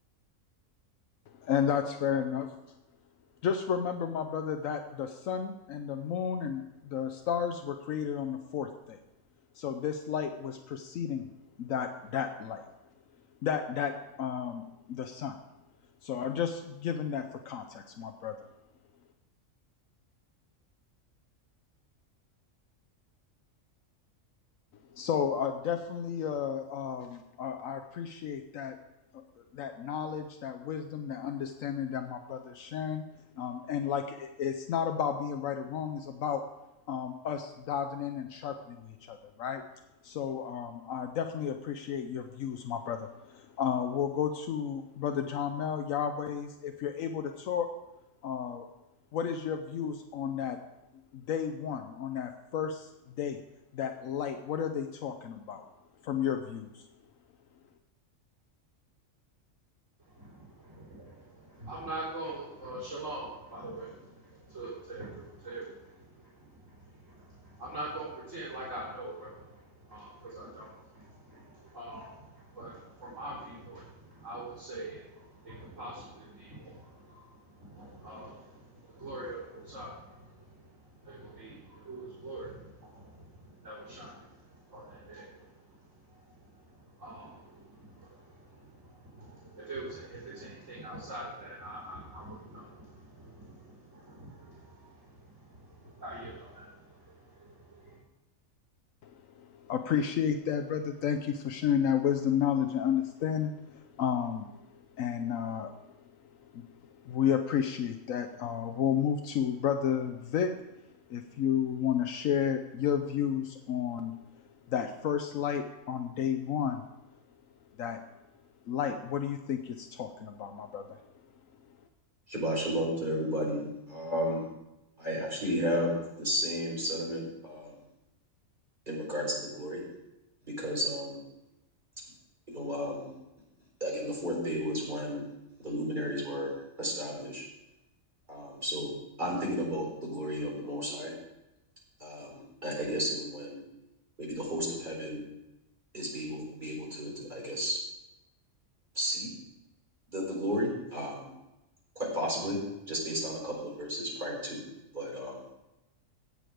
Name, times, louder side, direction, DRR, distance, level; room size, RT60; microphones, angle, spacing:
voice 1, 1.3-2.5 3.4-9.0 9.5-11.3 11.6-12.6 13.4-13.9 14.2-15.4 16.0-18.4 24.9-28.8 29.1-33.0 33.4-36.4 36.9-39.6 40.0-47.7 48.2-48.7 49.1-50.6 51.1-52.9 53.2-53.4 53.7-55.6 56.0-56.8 99.0-104.5 104.7-106.1 106.4-110.5 111.1-116.8 117.7-118.0 118.7-121.0, left 8 dB, 80° left, 6 dB, 1.1 m, -32 dB
voice 2, 60.0-98.0, right 1 dB, 65° right, -10 dB, 4.2 m, -44 dB
voice 3, 122.3-123.6 123.9-124.4 125.0-127.8 128.9-129.8 130.5-131.2 132.5-133.1 133.8-135.2 135.6-136.5 136.8-137.4 138.3-138.9 139.2-141.1 142.0-143.6 144.2-145.2 145.9-147.8 148.9-149.3 150.1-151.3 152.0-152.6 152.9-154.7 154.9-155.4, equal, 35° right, -3 dB, 4.5 m, -33 dB
17.0 x 6.9 x 5.0 m, 0.96 s
omnidirectional pair, 1.4 m